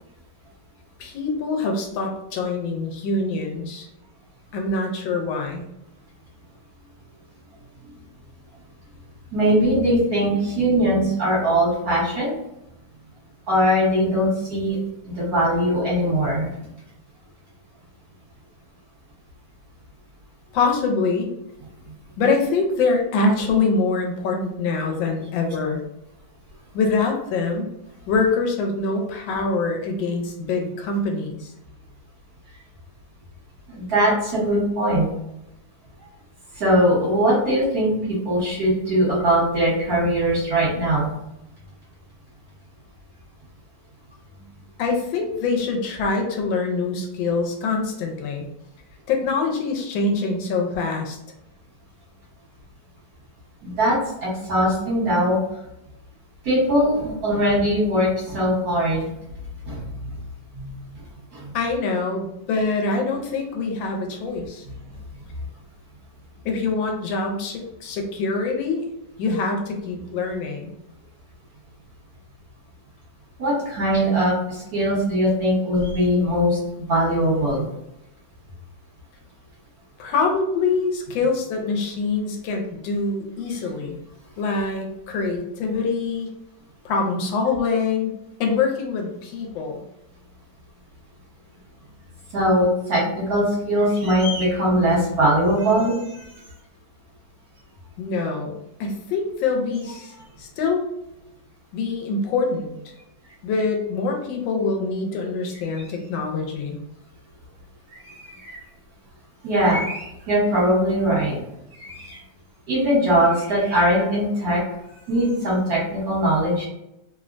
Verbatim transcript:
People have stopped joining unions. I'm not sure why. Maybe they think unions are old fashioned or they don't see the value anymore. Possibly, but I think they're actually more important now than ever. Without them, workers have no power against big companies. That's a good point. So, what do you think people should do about their careers right now? I think they should try to learn new skills constantly. Technology is changing so fast. That's exhausting though. People already work so hard. I know, but I don't think we have a choice. If you want job sec- security, you have to keep learning. What kind of skills do you think would be most valuable? Probably skills that machines can do easily, like creativity, problem solving, and working with people. So, technical skills might become less valuable? No, I think they'll be still be important, but more people will need to understand technology. Yeah, you're probably right. Even jobs that aren't in tech need some technical knowledge.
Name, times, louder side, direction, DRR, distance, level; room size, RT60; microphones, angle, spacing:
voice 1, 1.0-3.9 4.5-5.6 20.5-21.3 22.2-25.8 26.7-27.7 28.1-31.5 44.8-48.5 49.1-51.2 61.5-64.6 66.4-68.8 69.2-70.8 80.0-84.0 84.4-86.3 86.8-88.1 88.4-89.8 98.0-100.8 101.7-102.7 103.4-106.8, left 4 dB, 90° left, 2 dB, 1.3 m, -24 dB
voice 2, 9.3-12.3 13.5-14.8 15.0-16.5 33.7-35.1 36.6-41.1 53.6-55.4 56.4-59.1 59.6-60.2 60.5-61.0 61.3-61.5 64.6-64.7 73.4-77.6 92.3-96.3 107.9-108.6 109.4-111.4 111.8-112.2 112.7-114.6 115.1-116.6, equal, 55° right, -7 dB, 1.5 m, -21 dB
3.3 x 2.1 x 2.5 m, 0.86 s
omnidirectional pair, 2.0 m